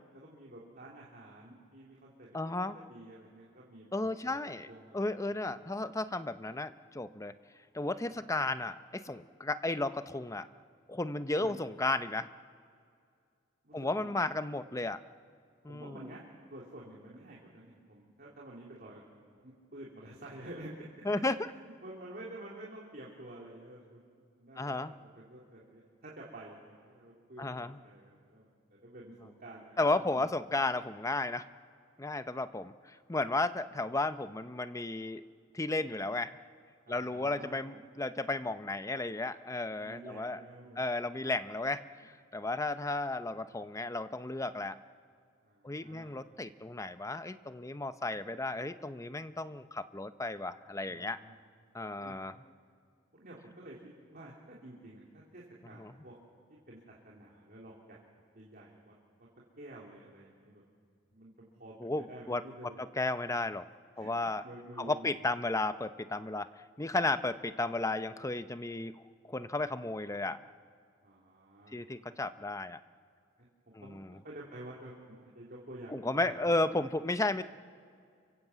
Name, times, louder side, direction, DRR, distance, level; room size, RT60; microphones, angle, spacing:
voice 1, 0.1-4.4 4.7-5.7 8.1-8.2 11.4-11.6 13.6-14.1 15.7-16.2 16.5-21.4 21.8-30.3 36.8-37.6 39.8-40.8 43.5-43.6 45.4-46.1 50.8-51.3 52.0-52.2 53.1-53.8 54.1-56.1 56.7-58.0 58.3-58.9 59.6-60.6 61.1-62.8 64.0-65.1 66.8-67.0 71.0-71.8 73.8-74.0 74.2-75.9 76.2-76.5 77.3-77.4, right 1 dB, 50° right, -5 dB, 3.4 m, -50 dB
voice 2, 2.3-2.8 3.9-4.7 4.9-7.3 7.7-10.5 10.9-12.3 13.7-15.0 15.6-16.1 21.0-21.4 24.6-24.9 27.4-27.8 29.8-31.5 32.0-35.2 35.5-36.4 36.9-40.4 40.8-44.8 45.6-51.2 51.7-52.3 55.8-55.9 61.8-62.4 63.0-63.6 64.0-64.4 64.8-66.5 66.8-70.4 71.7-72.8 73.7-74.1 75.9-77.4, left 2 dB, 15° left, 12 dB, 0.7 m, -34 dB
28.5 x 24.0 x 8.1 m, 2.2 s
head